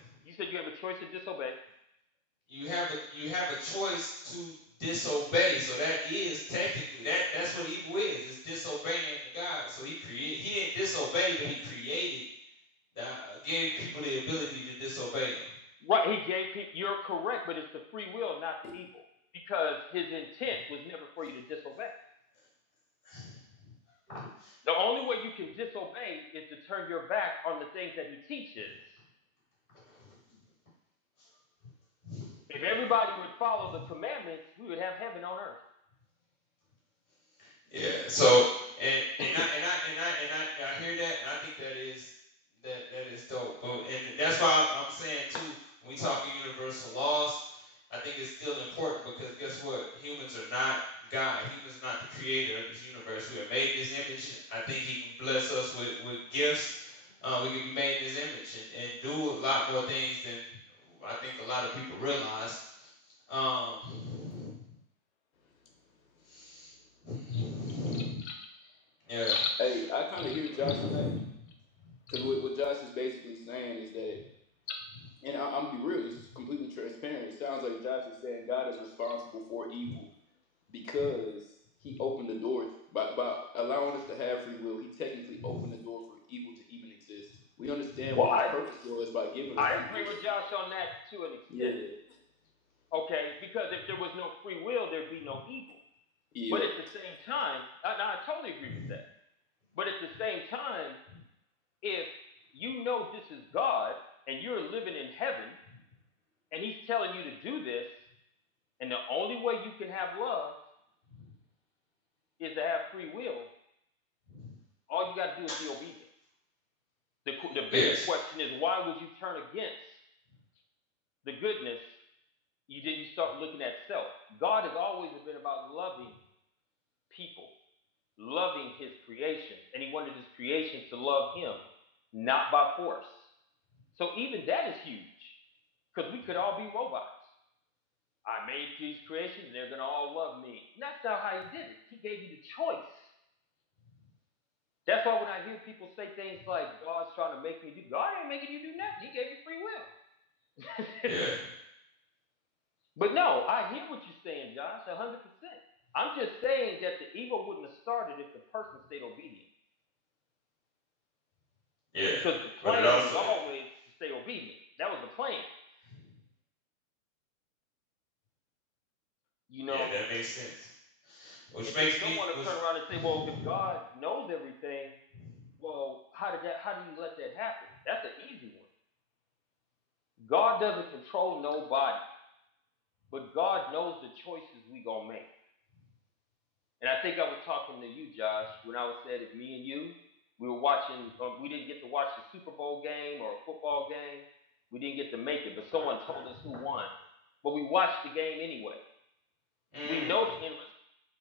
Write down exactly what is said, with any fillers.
You said you have a choice to disobey. You have a you have a choice to disobey. So that is technically that that's what evil is. It's disobeying God. So he created. He didn't disobey, but he created. Uh, gave people the ability to disobey him. Right. He gave people. You're correct, but it's the free will, not the evil, because his intent was never for you to disobey. The only way you can disobey is to turn your back on the things that he teaches. If everybody would follow the commandments, we would have heaven on earth. Yeah. So, and and I and I and I and I, I hear that, and I think that is that that is dope. But and that's why I'm saying too, when we talk universal laws, I think it's still important because guess what? Humans are not God. Humans are not the creator of this universe. We are made in his image. I think he can bless us with, with gifts. Uh, we can be made in his image and, and do a lot more things than I think a lot of people realize. Um, yeah. Hey, I kind of hear Josh say, because what, what Josh is basically saying is that, and I, I'm gonna be real, just completely transparent. It sounds like Josh is saying God is responsible for evil because he opened the door by, by allowing us to have free will. He technically opened the door for evil to even exist. We understand well, what the purpose was by giving us. I agree with Josh on that to an extent. Yeah. Okay, because if there was no free will, there'd be no evil. Yeah. But at the same time, I, I totally agree with that. But at the same time, if you know this is God and you're living in heaven and he's telling you to do this, and the only way you can have love is to have free will, all you got to do is be obedient. The, the biggest question is, why would you turn against the goodness? You then you start looking at self. God has always been about loving people, loving his creation, and he wanted his creation to love him, not by force. So even that is huge, because we could all be robots. I made these creations, and they're going to all love me. And that's not how he did it. He gave you the choice. That's why when I hear people say things like, God's trying to make me do, God ain't making you do nothing. He gave you free will. But no, I hear what you're saying, Josh, one hundred percent. I'm just saying that the evil wouldn't have started if the person stayed obedient. Yeah. Because the plan was always to stay obedient. That was the plan. You know, yeah, that makes sense. Which if makes you don't me, want to which, turn around and say, well, if God knows everything, well, how did that? How did he let that happen? That's an easy one. God doesn't control nobody, but God knows the choices we gonna make. And I think I was talking to you, Josh, when I was said if me and you, we were watching, uh, we didn't get to watch the Super Bowl game or a football game. We didn't get to make it, but someone told us who won. But we watched the game anyway. Mm. We know the end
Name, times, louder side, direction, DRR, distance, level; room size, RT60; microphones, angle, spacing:
voice 1, 0.3-1.5 15.8-17.7 17.9-19.0 19.3-21.9 24.7-28.7 32.5-35.6 39.2-39.5 43.7-43.8 45.3-45.5 54.7-54.9 67.3-67.5 68.2-68.5 69.2-69.6 72.1-72.2 74.7-74.8 88.2-88.5 89.6-91.7 92.9-95.6 96.5-99.0 99.8-101.0 101.8-102.1 102.5-104.0 104.3-105.6 106.5-107.9 108.8-110.6 112.4-113.5 114.9-115.9 117.3-119.8 121.3-121.8 122.7-126.1 127.1-127.5 128.2-131.6 132.1-133.1 134.0-135.3 135.9-137.1 138.2-141.7 142.0-142.8 144.9-149.8 150.6-151.3 153.0-155.6 155.9-158.3 158.5-159.4 162.2-163.7 164.0-164.5 164.8-165.5 169.5-169.9 171.6-175.0 175.6-177.6 177.9-178.6 180.2-182.0 183.1-185.2 186.8-189.9 190.4-192.2 192.5-194.2 194.7-196.9 197.4-198.8 199.8-200.7, left 6 dB, 55° left, 4 dB, 0.6 m, -34 dB
voice 2, 2.5-4.5 4.8-12.2 12.9-15.4 23.0-23.4 24.1-24.5 32.0-32.3 32.6-32.7 37.4-38.4 38.8-42.1 42.6-45.5 45.8-47.4 48.0-50.8 51.1-60.5 61.0-62.6 63.3-64.6 66.3-66.7 67.0-68.3 69.1-69.3 70.6-71.3 79.8-80.0 81.0-81.1 85.4-85.7 87.9-88.2 95.3-95.4 98.6-99.0 111.1-111.3 114.3-114.5 117.7-118.0 151.1-151.3 161.9-162.2 162.6-163.3 169.7-170.7 171.1-172.5 172.9-173.7 175.2-175.4 199.7-200.1, left 1 dB, ahead, -27 dB, 0.3 m, -33 dB
voice 3, 69.6-71.1 72.1-74.2 75.2-80.1 80.7-81.4 81.8-87.2 87.6-89.6 89.9-90.2 91.5-91.9 96.3-96.7, left 4 dB, 85° left, 2 dB, 0.9 m, -35 dB
3.0 x 2.2 x 4.2 m, 0.76 s
hypercardioid pair, 160°, 41 cm